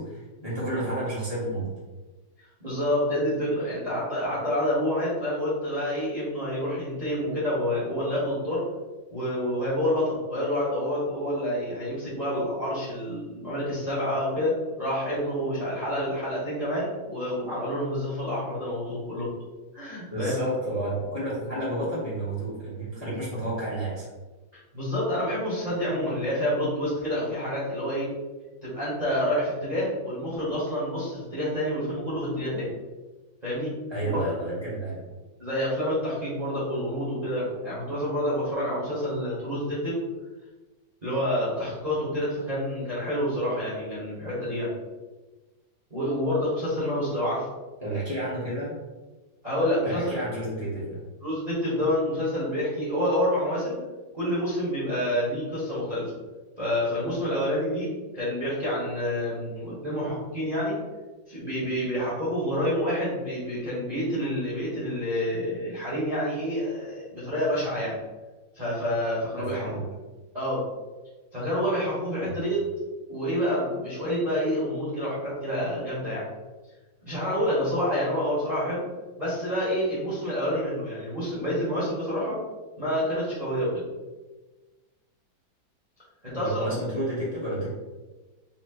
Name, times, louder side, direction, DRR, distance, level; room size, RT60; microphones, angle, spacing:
voice 1, 0.0-1.7 20.1-24.1 33.9-35.0 47.8-48.7 49.8-51.0 69.4-69.8 72.2-72.3 86.3-87.7, right 1 dB, 25° left, -8 dB, 1.0 m, -31 dB
voice 2, 2.6-8.6 9.1-19.3 19.7-20.4 24.7-28.1 28.6-32.7 33.4-33.7 34.0-34.3 35.4-40.0 41.0-44.7 45.9-47.5 49.4-50.1 51.2-53.8 54.1-56.1 56.6-60.8 61.3-68.0 68.5-69.8 70.3-70.7 71.3-72.6 73.1-76.2 77.0-78.8 79.2-82.4 82.8-83.8 86.2-86.7, equal, 25° right, -9 dB, 1.1 m, -28 dB
4.2 x 2.9 x 2.9 m, 1.2 s
omnidirectional pair, 2.1 m